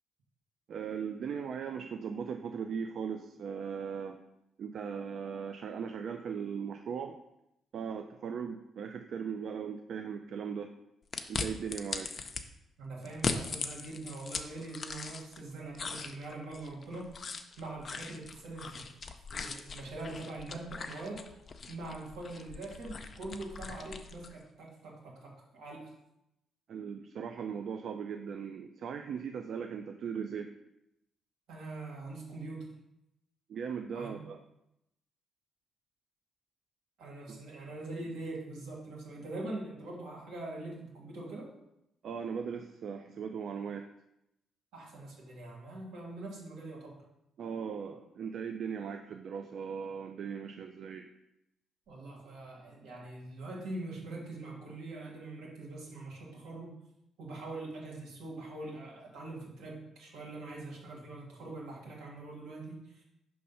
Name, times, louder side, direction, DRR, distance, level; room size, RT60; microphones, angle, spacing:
voice 1, 0.7-4.2 4.6-7.2 7.7-10.7 11.3-12.3 26.7-30.5 33.5-34.4 37.3-37.4 42.0-43.8 47.4-51.1, right 6 dB, 65° right, 6 dB, 0.3 m, -38 dB
sound 1, 11.1-12.4 13.0-15.4 15.7-24.4, left 4 dB, 40° left, 0.5 m, -40 dB
voice 2, 12.8-17.2 17.6-18.9 19.3-21.2 21.7-25.9 31.5-32.8 33.9-34.2 37.0-41.5 44.7-47.0 51.9-56.8 57.2-63.0, right 2 dB, 85° right, -3 dB, 1.8 m, -43 dB
5.4 x 3.3 x 5.5 m, 0.85 s
cardioid pair, 90°, 0 cm